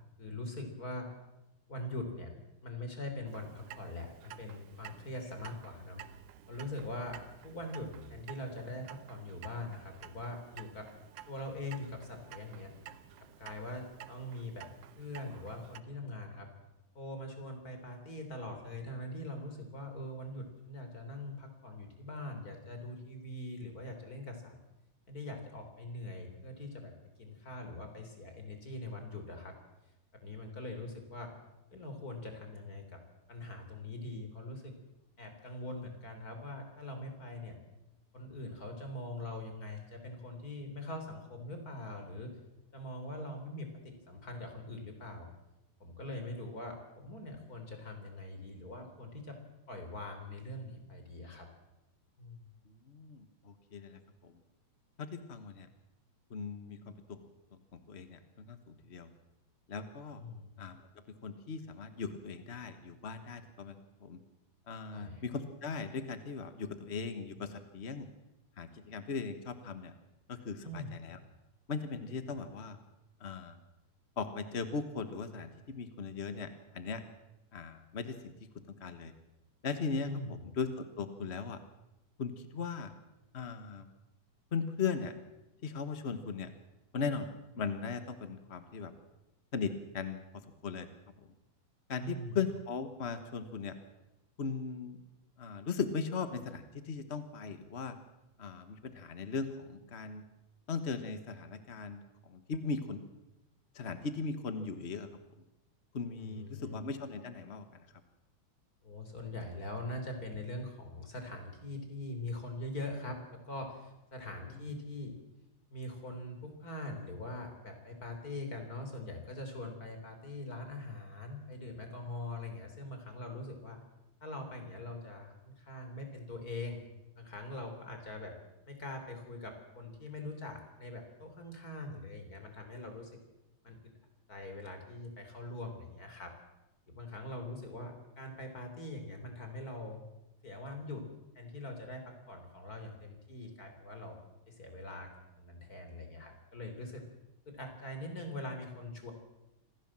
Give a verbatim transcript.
หรือรู้สึกว่าวันหยุดเนี่ยมันไม่ใช่เป็นวันพักผ่อนแหละมันเป็นความเครียดซะมากกว่าเนาะเรารู้สึกว่าทุกวันหยุดแทนที่เราจะได้พักผ่อนอยู่บ้านนะครับหรือว่าอยู่กับตัวเราเองอยู่กับสัตว์เลี้ยงอย่างเงี้ยกลายว่าต้องมีแบบเพื่อนหรือว่าคนที่ทำงานครับโทรมาชวนไปปาร์ตี้ตลอดเลยทั้งนั้นที่เรารู้สึกว่าเออวันหยุดฉันอยากจะนั่งพักผ่อนอยู่ที่บ้านอยากจะดูทีวีหรือว่าอยากจะเล่นกับสัตว์ไม่ได้อยากจะออกไปเหนื่อยเพื่อที่จะแบบไปกินข้าวหรือว่าไปเสีย energy ในวันหยุดอะครับแบบนี้มันก็เลยรู้สึกว่าเราควรจะทำยังไงกับปัญหาตรงนี้ดีเพราะรู้สึกแอบกังวลเหมือนกันครับว่าถ้าเราไม่ไปเนี่ยคนอื่นเขาจะมองเรายังไงจะเป็นคนที่ไม่เข้าสังคมหรือเปล่าหรือจะมองว่าเราไม่มีปฏิสัมพันธ์กับคนอื่นหรือเปล่าผมก็เลยไม่รู้ว่าผมเนี่ยควรจะทำยังไงดีหรือว่าควรที่จะปล่อยวางในเรื่องนี้ไปดีอะครับอืมอืมโอเคเลยนะครับผมเท่าที่ฟังมาเนี่ยคุณมีความเป็นตัวของตัวของตัวเองเนี่ยค่อนข้างสูงทีเดียวแล้วก็อืมอ่าเหมือนกับเป็นคนที่สามารถอยู่กับตัวเองได้อยู่บ้านได้ถูกต้องไหมครับผมอ่าใช่มีความสุขได้ด้วยการที่แบบอยู่กับตัวเองอยู่กับสัตว์เลี้ยงหากิจกรรมที่ตัวเองชอบทำเนี่ยก็คือสอืมบายใจแล้วไม่จำเป็นที่จะต้องแบบว่าอ่าออกไปเจอผู้คนหรือว่าสถานที่ที่มีคนเยอะๆเนี่ยอันเนี้ยอ่าไม่ใช่สิ่งที่คุณต้องการเลยและทีเนี้ยอืมครับผมด้วยส่วนตัวคุณแล้วอะคุณคิดว่าอ่า เพื่อนๆเนี่ยที่เขามาชวนคุณเนี่ยก็แน่นอนมันน่าจะต้องเป็นความที่แบบสนิทกันพอสมควรเลยครับผมการที่อืมเพื่อนเขามาชวนคุณเนี่ยคุณอ่ารู้สึกไม่ชอบในสถานที่ที่จะต้องไปหรือว่าอ่ามีปัญหาในเรื่องของการต้องเจอในสถานการณ์ของที่มีคนสถานที่ที่มีคนอยู่เยอะๆอะครับผมคุณมีอืรู้สึกว่าไม่ชอบม ในด้านไหนมากกว่ากันอะครับโอ้ส่วนใหญ่แล้วน่าจะเป็นในเรื่องของสถานที่ที่มีคนเยอะๆครับแล้วก็สถานที่ที่มีคนพลุกพล่านหรือว่าแบบไปปาร์ตีกันเนาะส่วนใหญ่ก็จะชวนไปปาร์ตีร้านอาหารไปดื่มแอลกอฮอล์อะไรอย่างเงี้ยซึ่งบางครั้งเรารู้สึกว่าถ้าเราไปอย่างเงี้ยเราจะค่อนข้างไม่เป็นตัวเองบางครั้งเราก็อาจจะแบบไม่กล้าไปคุยกับคนที่ไม่รู้จักในแบบโต๊ะข้างๆหรืออะไรอย่างเงี้ยมันทำให้เรารู้สึกมันอึดอัดใจเวลาที่ไปเข้าร่วมอย่างเงี้ยครับ หรือบางครั้งเรารู้สึกว่าการไปปาร์ตีอย่างเงี้ยมันทำให้เราเสียวันหยุดแทนที่เราจะได้พักผ่อนของเราอย่างเต็มที่กลายเป็นว่าเราไปเสียเวลากับตรงนั้นแทนอะไรเงี้ยครับก็เลยรู้สึกอึดอัดใจนิดหนึ่งเวลามีคนชวน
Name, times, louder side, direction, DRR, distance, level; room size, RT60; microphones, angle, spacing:
voice 1, 0.2-1.1 1.7-2.3 2.6-6.0 6.5-7.2 7.4-10.9 11.3-12.7 13.2-14.7 15.0-16.5 16.9-24.6 25.1-26.9 27.2-29.6 30.2-31.3 31.7-33.0 33.3-34.7 35.2-37.6 38.1-42.3 42.7-45.3 45.8-49.4 49.7-51.5 52.2-52.5 60.2-60.5 64.9-65.2 70.6-71.0 72.3-72.4 80.1-80.4 92.0-92.4 106.2-106.8 108.8-115.1 115.7-123.8 124.2-126.8 127.2-128.3 128.7-133.1 133.6-133.9 134.3-136.3 136.9-140.0 140.4-141.0 141.3-144.2 144.5-145.1 145.4-147.0 147.5-149.1, left 2 dB, 30° left, 5 dB, 4.1 m, -42 dB
Clock, 3.3-15.8, right 11 dB, 80° right, 2.3 m, -52 dB
voice 2, 52.8-54.4 55.0-55.7 56.3-57.2 57.7-59.1 59.7-60.2 60.6-60.8 61.1-64.2 64.7-68.1 68.6-69.9 70.3-71.2 71.7-72.8 73.2-73.6 74.2-77.0 77.5-78.3 78.8-79.1 79.6-81.6 82.2-82.9 83.3-83.9 84.5-85.1 85.6-86.5 86.9-87.3 87.5-88.9 89.5-90.9 91.9-93.8 94.4-95.0 95.4-98.0 98.4-100.2 100.7-103.0 103.7-105.1 105.9-107.9 114.5-114.7, left 5 dB, 60° left, 10 dB, 0.6 m, -38 dB
26.0 x 16.5 x 7.6 m, 0.94 s
omnidirectional pair, 3.3 m